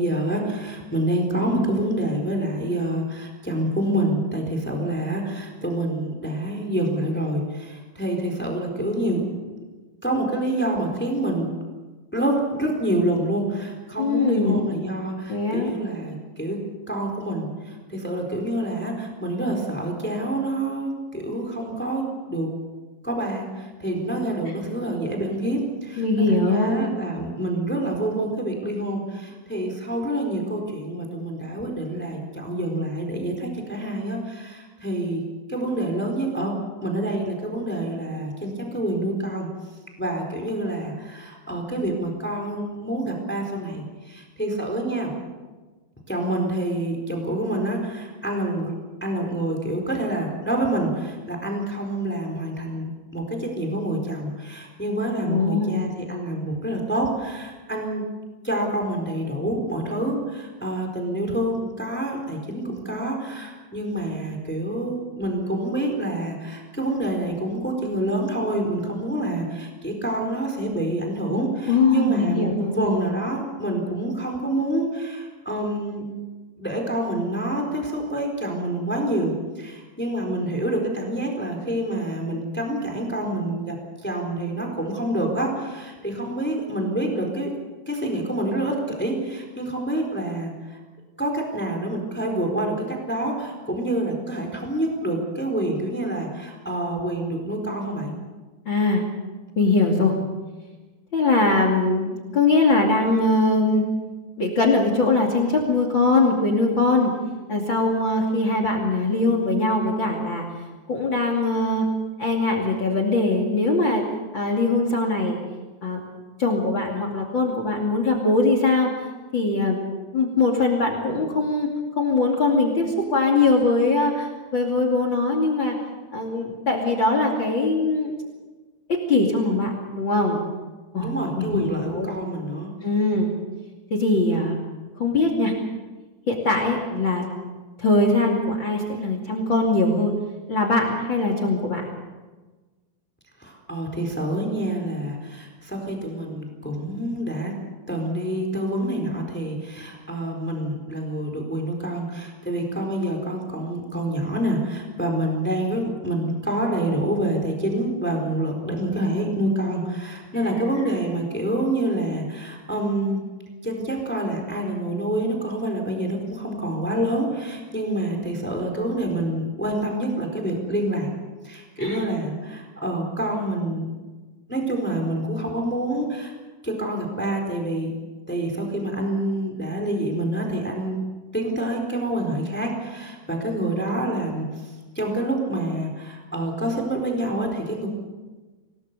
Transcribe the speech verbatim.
Bây giờ á, mình đang có một cái vấn đề với lại, ờ, chồng của mình, tại thiệt sự là á, tụi mình đã dừng lại rồi. Thì thiệt sự là, kiểu, nhiều có một cái lý do mà khiến mình rất rất nhiều lần luôn không muốn ly hôn là Ừm, do, thế kiểu á? như là, kiểu, con của mình. Thiệt sự là, kiểu như là á, mình rất là sợ cháu nó, kiểu, không có được có ba thì nó ra đường nó sẽ rất là dễ bị ăn hiếp, Mình nên thành ra á hiểu. là mình rất là vương mông cái việc ly hôn. Thì sau rất là nhiều câu chuyện mà tụi mình đã quyết định là chọn dừng lại để giải thoát cho cả hai á, thì cái vấn đề lớn nhất ở mình ở đây là cái vấn đề là tranh chấp cái quyền nuôi con. Và, kiểu như là, ờ, cái việc mà con muốn gặp ba sau này. Thiệt sự á nha, chồng mình thì chồng cũ của mình á, anh là một anh là một người, kiểu, có thể là đối với mình là anh không làm hoàn thành một cái trách nhiệm của người chồng, nhưng với là một người cha Ồ. thì anh làm việc rất là tốt. Anh cho con mình đầy đủ mọi thứ, ờ, tình yêu thương cũng có, tài chính cũng có. Nhưng mà, kiểu, mình cũng biết là cái vấn đề này cũng của chuyện người lớn thôi, mình không muốn là trẻ con nó sẽ bị ảnh hưởng. Ồ, Nhưng mà mình hiểu một phần rồi. nào đó mình cũng không có muốn, ờm, để con mình nó tiếp xúc với chồng mình quá nhiều. Nhưng mà mình hiểu được cái cảm giác là khi mà mình cấm cản con mình gặp chồng thì nó cũng không được á. Thì không biết mình biết được cái cái suy nghĩ của mình rất là ích kỷ, nhưng không biết là có cách nào để mình có thể vượt qua được cái cách đó, cũng như là có thể thống nhất được cái quyền, kiểu như là, ờ, quyền được nuôi con hông bạn? À, mình hiểu rồi. Thế là, ừm, có nghĩa là đang, ơ, bị cấn ở cái chỗ là tranh chấp nuôi con, quyền nuôi con. Là sau, ơ, khi hai bạn, à, ly hôn với nhau với cả là cũng đang, ơ, e ngại về cái vấn đề nếu mà, à, ly hôn sau này, ờ, chồng của bạn hoặc là con của bạn muốn gặp bố thì sao? Thì, ờ, ừm, một phần bạn cũng không không muốn con mình tiếp xúc quá nhiều với, ơ, với với bố nó, nhưng mà, ờ, tại vì đó là cái ích kỷ trong lòng bạn, đúng không? Ờ, Đúng rồi, mình cái quyền lợi của hiểu. con mình nữa. Ừm, thế thì, ờ, không biết nha, hiện tại ấy là thời gian của ai sẽ là chăm con nhiều hơn, là bạn hay là chồng của bạn? Ờ, thiệt sự á nha là sau khi tụi mình cũng đã từng đi tư vấn này nọ thì, ờ, mình là người được quyền nuôi con. Tại vì con bây giờ con còn còn nhỏ nè, và mình đang rất mình có đầy đủ về tài chính và nguồn lực để mình có thể nuôi con. Nên là cái vấn đề mà, kiểu như là, ừm, tranh chấp coi là ai là người nuôi á, nó cũng hông phải là bây giờ nó cũng không còn quá lớn. Nhưng mà thiệt sự là cái vấn đề mình quan tâm nhất là cái việc liên lạc. Kiểu như là, ờ, con mình nói chung là mình cũng không có muốn cho con gặp ba, tại vì tại vì sau khi mà anh đã ly dị mình á, thì anh tiến tới cái mối quan hệ khác. Và cái người đó là trong cái lúc mà, ờ, có xích mích với nhau á thì cái người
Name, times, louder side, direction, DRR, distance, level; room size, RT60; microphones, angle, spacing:
voice 1, 0.0-9.2 10.0-11.5 12.1-16.6 16.9-22.5 23.0-35.2 35.5-39.5 40.0-45.1 46.1-48.7 49.0-58.0 58.4-76.0 76.6-87.5 87.9-90.8 91.2-98.2 131.0-132.7 143.4-147.5 147.9-163.2 163.6-171.1 171.4-173.9 174.5-176.3 176.6-177.9 178.3-181.0 181.3-187.9, right 1 dB, 5° left, 2 dB, 4.0 m, -27 dB
voice 2, 14.0-14.6 15.3-15.7 26.0-26.7 55.2-55.9 71.7-72.9 98.7-99.0 99.6-100.2 101.1-103.8 104.4-107.1 107.5-110.5 110.9-111.9 112.2-114.0 114.3-115.4 115.8-116.0 116.4-118.9 119.3-119.8 120.1-121.7 122.0-125.8 126.1-128.1 128.9-130.4 130.9-132.1 132.8-133.3 133.9-134.6 135.0-135.5 136.3-137.2 137.8-140.1 140.5-141.9 171.8-172.0 184.0-184.1, left 3 dB, 40° left, 3 dB, 3.1 m, -21 dB
27.0 x 19.0 x 6.9 m, 1.3 s
omnidirectional pair, 3.4 m